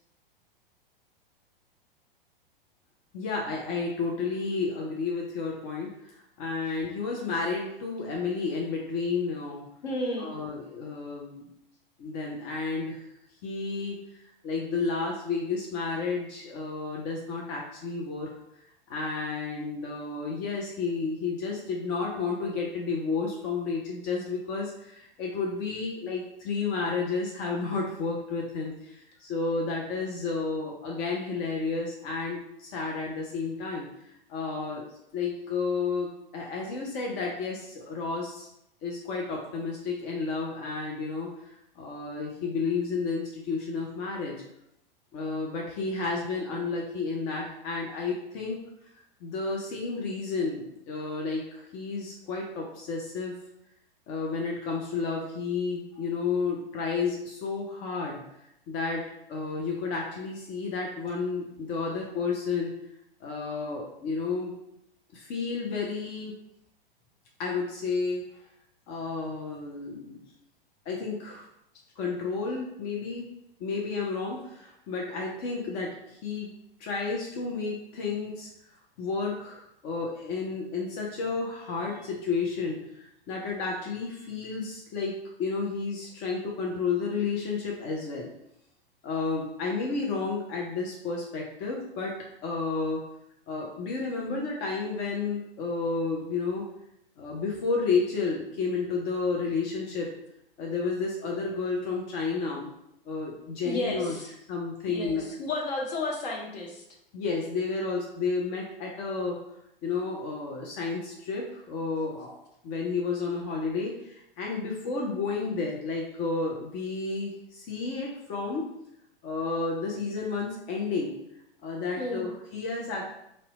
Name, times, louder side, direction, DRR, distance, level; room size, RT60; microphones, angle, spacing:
voice 1, 3.1-9.6 10.2-11.4 12.0-13.1 13.4-18.3 18.9-34.9 35.1-38.5 38.8-44.4 45.1-48.7 49.2-53.4 54.1-62.8 63.2-64.6 65.1-66.3 67.4-68.3 68.9-70.2 70.9-71.5 72.0-73.3 73.6-76.5 76.8-78.5 79.0-88.3 89.0-92.2 92.4-93.1 93.5-96.7 97.2-100.1 100.6-102.7 103.1-104.2 104.5-105.3 107.1-109.4 109.8-112.3 112.6-118.7 119.2-121.2 121.6-123.1, left 4 dB, 25° left, -1 dB, 0.3 m, -31 dB
voice 2, 9.8-10.4 103.6-104.3 104.9-106.8 122.0-122.3, left 2 dB, 45° left, 0 dB, 0.9 m, -32 dB
2.7 x 2.1 x 3.9 m, 0.81 s
figure-of-eight pair, 100°, 29 cm